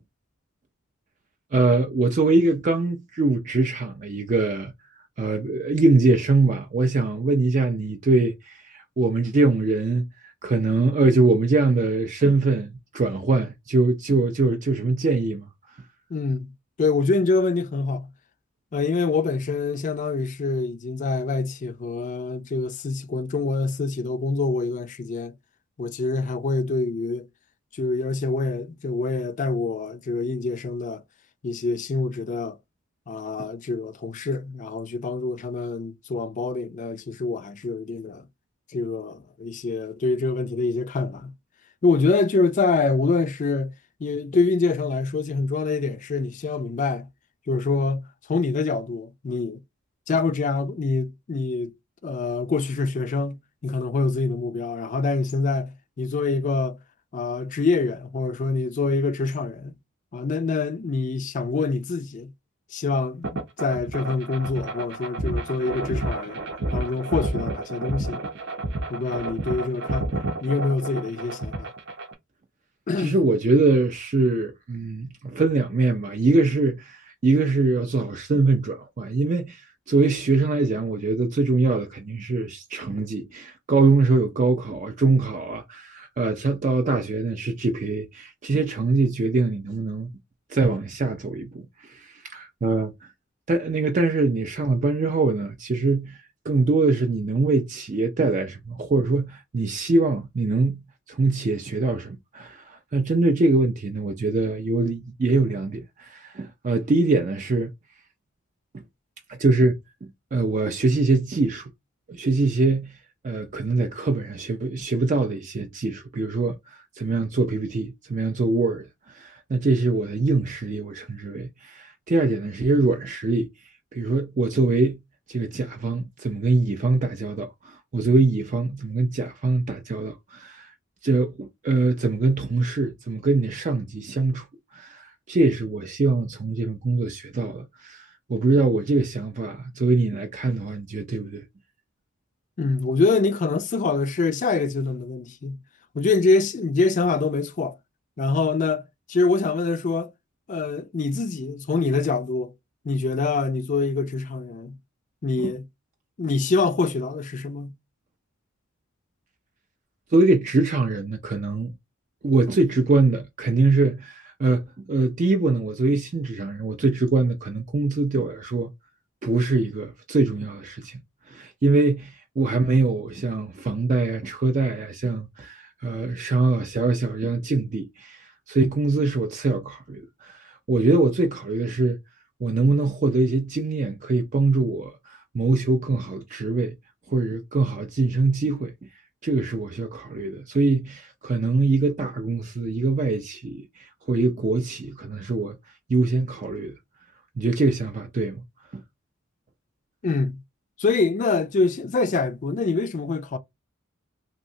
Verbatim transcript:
呃，我作为一个刚入职场的一个呃应届生吧，我想问一下，你对我们这种人，可能呃，就我们这样的身份转换，就就就就什么建议吗？嗯，对，我觉得你这个问题很好，啊、因为我本身相当于是已经在外企和这个私企国中国的私企都工作过一段时间，我其实还会对于就是，而且我也这我也带过这个应届生的一些新入职的啊、这个同事，然后去帮助他们做 onboarding，那其实我还是有一定的这个一些对于这个问题的一些看法。我觉得就是在无论是你对于应届生来说，其实很重要的一点是你先要明白，就是说从你的角度，你加入这样，你你呃过去是学生，你可能会有自己的目标，然后但是现在你作为一个呃职业人，或者说你作为一个职场人啊，那那你想过你自己希望在这份工作，或者说这个作为一个职场人当中获取到哪些东西？我不知道你对于这个看，你有没有自己的一些想法？其实我觉得是，嗯，分两面吧。一个是，一个是要做好身份转换，因为作为学生来讲，我觉得最重要的肯定是成绩。高中的时候有高考啊、中考啊，呃，上到大学呢是 G P A，这些成绩决定你能不能再往下走一步。呃，但那个，但是你上了班之后呢，其实更多的是你能为企业带来什么，或者说你希望你能从企业学到什么。那针对这个问题呢，我觉得有也有两点。呃，第一点呢是，就是呃，我要学习一些技术，学习一些呃可能在课本上学不学不到的一些技术，比如说怎么样做 P P T，怎么样做 Word，那这是我的硬实力，我称之为。第二点呢是一些软实力，比如说我作为这个甲方怎么跟乙方打交道，我作为乙方怎么跟甲方打交道，这呃怎么跟同事，怎么跟你的上级相处，这也是我希望从这份工作学到的。我不知道我这个想法作为你来看的话，你觉得对不对？嗯，我觉得你可能思考的是下一个阶段的问题。我觉得你这些你这些想法都没错。然后那其实我想问的说，呃，你自己从你的角度，你觉得你作为一个职场人，你你希望获取到的是什么？作为一个职场人呢，可能我最直观的肯定是，呃呃，第一步呢，我作为新职场人，我最直观的可能工资对我来说不是一个最重要的事情，因为我还没有像房贷呀、车贷呀，像呃上有小有小这样境地，所以工资是我次要考虑的。我觉得我最考虑的是，我能不能获得一些经验，可以帮助我谋求更好的职位或者是更好的晋升机会。这个是我需要考虑的。所以，可能一个大公司、一个外企或一个国企，可能是我优先考虑的。你觉得这个想法对吗？嗯，所以那就先再下一步，那你为什么会考？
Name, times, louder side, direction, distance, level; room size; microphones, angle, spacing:
voice 1, 1.5-4.7 5.2-15.5 33.4-33.5 73.0-90.1 90.5-92.9 93.5-96.2 96.5-100.8 101.1-107.7 109.3-111.7 112.1-113.0 113.2-123.5 123.9-125.0 125.3-130.7 131.0-134.5 134.7-141.4 155.4-155.5 160.1-161.7 162.2-168.7 169.2-171.0 171.3-182.0 182.4-186.8 187.1-188.7 189.2-195.6 195.9-196.8 197.4-198.4 198.7-198.8, right 3 dB, 40° right, 0.4 m, -23 dB
voice 2, 16.1-16.5 16.8-18.1 18.7-25.3 25.8-27.3 27.8-31.0 31.4-32.6 33.1-38.3 38.7-41.3 41.8-43.7 44.0-47.1 47.5-49.6 50.1-51.7 52.0-53.4 53.6-56.8 57.1-59.8 60.1-62.3 62.7-66.4 66.7-68.2 68.9-70.1 70.4-71.7 72.9-73.2 142.6-145.6 145.9-147.8 148.2-150.1 150.5-152.5 152.8-154.8 155.2-155.6 156.2-157.7 200.0-200.4 200.8-203.4, left 4 dB, 40° left, 0.3 m, -25 dB
sound 1, 63.2-72.1, right 2 dB, 60° right, 0.8 m, -30 dB
3.1 x 2.7 x 2.6 m
head